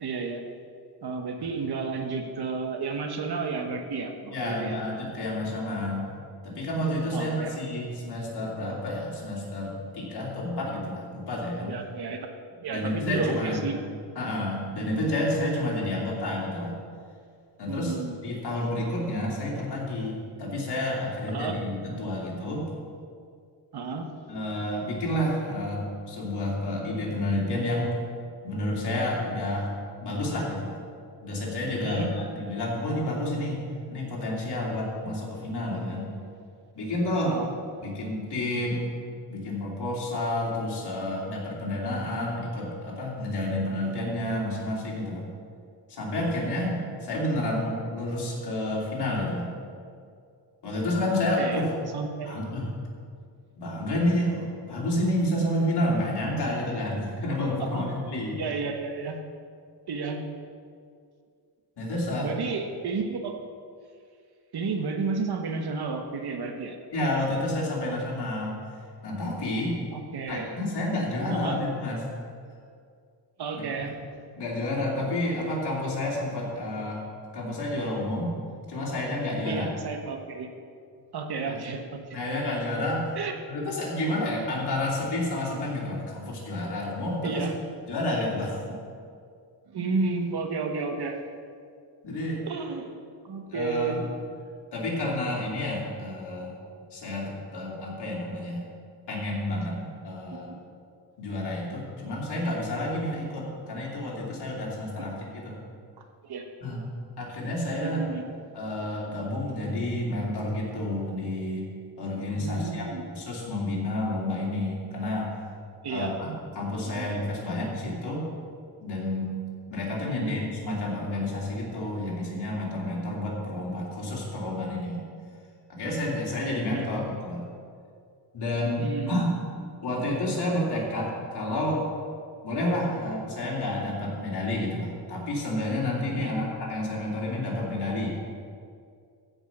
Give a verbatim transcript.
Iya ya. Oh, berarti nggak lanjut ke yang nasional ya berarti ya Ya, waktu itu ya. nggak lanjut ke yang nasional. Tapi kan waktu itu saya Oke masih oke. semester berapa ya? Semester tiga atau empat gitu lah. Lupa saya kan. Ya ya ya, ya, Dan tapi itu itu saya udah cuma, oke sih. ah, ah. dan itu saya, saya cuma jadi anggota gitu lah. Nah terus Hmm. di tahun berikutnya saya ikut lagi. Tapi saya akhirnya jadi Ah, ketua gitu. ah, Eh, bikinlah eh, sebuah eh, ide penelitian yang menurut saya udah bagus lah gitu. Dosen saya juga hmm, dibilang, oh ini bagus ini, ini potensial buat masuk ke final gitu kan. Bikin tuh, ah, bikin tim, bikin proposal, terus eh, dapat pendanaan, ikut apa ngejalanin penelitiannya masing-masing gitu. Sampai akhirnya saya beneran lulus ke final gitu. Waktu itu kan saya, oke. uh, Sampai bangga, bangga nih, bagus ini bisa sampai final, nggak nyangka gitu kan. Baru ah, pertama ah, kali. iya iya iya iya. Iya. Nah itu saat, Berarti ini ini berarti masih sampai nasional waktu itu ya berarti ya. ya waktu itu saya sampai nasional. Nah tapi Oke. akhirnya saya nggak juara waktu itu Ah, mas. oke. Nggak juara, tapi apa kampus saya sempat, eh, kampus saya juara umum, cuma sayanya nggak juara. Iya, saya tahu. Oke oke oke oke. Sayanya nggak juara. Itu saya gimana ya? Antara sedih sama senang gitu. Kampus juara umum, terus Iya. juara gitu. Hmm, oke oke oke. Jadi, Oke. eh, tapi karena ini ya, eh, saya tetap apa ya namanya, pengen banget eh, juara itu. Cuma saya nggak bisa lagi nih ikut karena itu waktu itu saya udah semester akhir gitu. Iya. Nah, akhirnya saya Hmm. eh, gabung jadi mentor gitu di organisasi yang khusus membina lomba ini karena eh, Iya. apa, kampus saya invest banyak di situ dan mereka tuh nyediain semacam organisasi gitu yang isinya mentor-mentor buat perlombaan khusus perlombaan ini. Akhirnya saya, saya jadi mentor gitu. Dan Hmm. waktu itu saya bertekad kalau bolehlah eh, saya nggak dapat medali gitu, tapi seenggaknya nanti ini anak-anak yang saya mentor ini dapat medali.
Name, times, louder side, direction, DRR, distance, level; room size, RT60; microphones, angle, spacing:
voice 1, 0.0-0.4 1.0-4.8 5.1-5.2 7.1-7.6 11.6-12.3 12.6-13.8 17.7-18.2 21.3-21.6 23.7-24.4 31.8-32.1 37.2-37.5 51.4-51.6 51.9-52.4 57.6-57.9 58.3-59.2 59.9-60.2 62.2-63.4 64.5-66.8 69.9-70.5 71.3-71.6 73.4-74.0 79.5-80.5 81.1-82.2 83.2-83.3 87.2-87.6 89.7-91.2 92.5-92.9 93.2-94.1 100.4-100.6 105.0-105.1 106.2-106.5 107.8-108.2 112.4-113.0 115.8-116.2 116.8-117.1 120.0-120.3 126.7-126.9 128.8-129.3 136.2-136.5, right 4 dB, 65° right, 4 dB, 1.3 m, -32 dB
voice 2, 4.3-6.1 6.4-11.7 12.7-13.6 14.2-16.8 17.6-17.9 18.2-22.7 24.3-27.9 28.4-29.7 30.0-30.8 31.2-33.6 33.9-36.1 36.7-37.3 37.8-38.9 39.3-45.2 45.9-49.4 50.6-51.7 52.2-52.7 53.5-58.4 61.8-62.3 66.9-68.6 69.0-69.7 70.3-72.0 73.5-73.7 74.4-77.0 77.3-78.3 78.7-79.7 81.5-81.6 82.1-83.1 83.5-87.5 87.9-88.6 92.0-92.4 93.5-93.9 94.7-96.5 96.9-98.7 99.1-100.5 101.2-105.6 106.6-106.8 107.2-108.0 108.5-111.7 112.0-112.9 113.1-115.3 115.9-118.2 118.8-119.3 119.7-125.0 125.7-127.4 128.3-129.3 129.8-131.8 132.4-138.1, left 1 dB, 70° left, -4 dB, 3.2 m, -30 dB
14.5 x 5.6 x 6.0 m, 2.3 s
wide cardioid pair, 110°, 41 cm